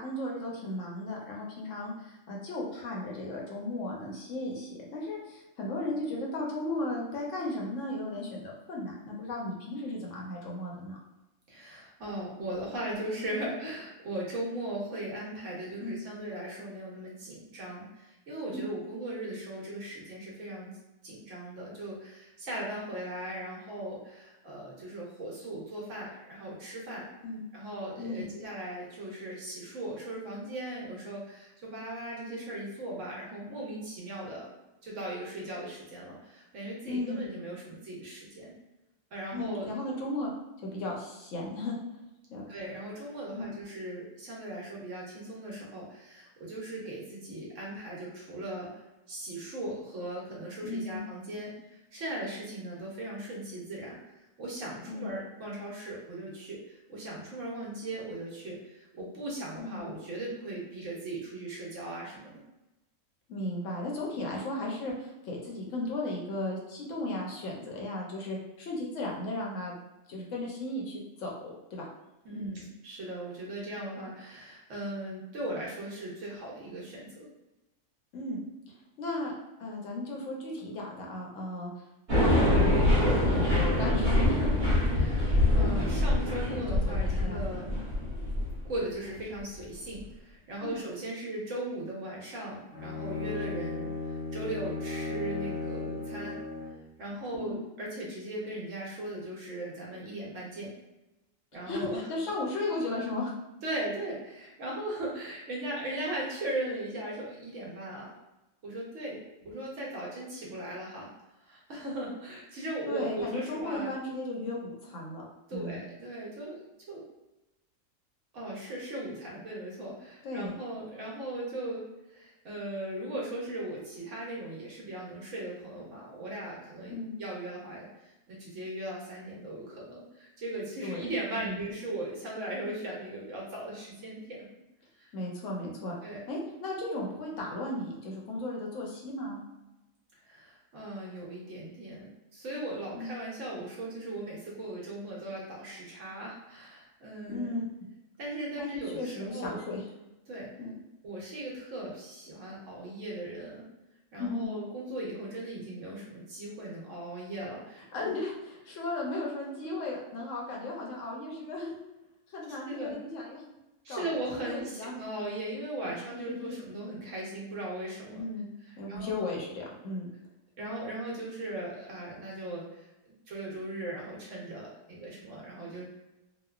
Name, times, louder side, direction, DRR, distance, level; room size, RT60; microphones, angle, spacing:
voice 1, 0.0-11.0 15.8-16.0 18.5-18.6 27.2-27.4 28.0-28.3 36.9-37.3 39.3-40.3 40.6-41.8 42.3-42.4 43.3-43.5 50.6-51.0 54.9-55.1 59.5-59.9 63.3-69.7 70.1-71.9 72.3-72.5 78.1-78.4 79.0-79.3 79.6-81.7 82.1-82.8 83.3-84.5 86.4-87.6 90.6-90.8 97.3-97.7 101.5-103.3 112.8-115.2 115.5-115.8 120.2-120.5 126.9-127.2 130.8-131.1 131.4-131.7 135.1-135.9 136.3-139.4 142.9-143.2 147.3-147.6 148.6-149.8 150.6-150.7 154.2-154.5 157.9-161.8 162.3-163.5 163.9-165.0 165.8-166.6 168.2-168.5 168.8-170.1, left 2 dB, 70° left, -2 dB, 1.0 m, -35 dB
voice 2, 11.5-20.7 21.0-27.1 27.5-34.5 34.8-38.5 39.1-39.7 42.5-48.7 49.1-54.0 54.4-62.4 72.2-77.3 84.9-87.6 88.6-96.4 97.0-100.7 101.5-102.0 103.6-108.1 108.6-111.1 111.5-113.9 115.5-116.6 116.9-117.0 118.3-121.9 122.1-134.4 135.0-135.1 136.0-136.2 140.3-147.5 148.2-149.6 150.3-150.5 151.0-153.7 154.1-157.9 162.6-162.9 163.8-168.2 168.9-169.2 170.6-175.9, right 1 dB, 75° right, -4 dB, 1.1 m, -38 dB
sound 1, 82.1-88.7, left 1 dB, 40° right, 0.9 m, -25 dB
Bowed string instrument, 92.7-96.9, left 3 dB, 25° left, 0.8 m, -36 dB
3.0 x 2.1 x 2.3 m, 0.99 s
omnidirectional pair, 1.4 m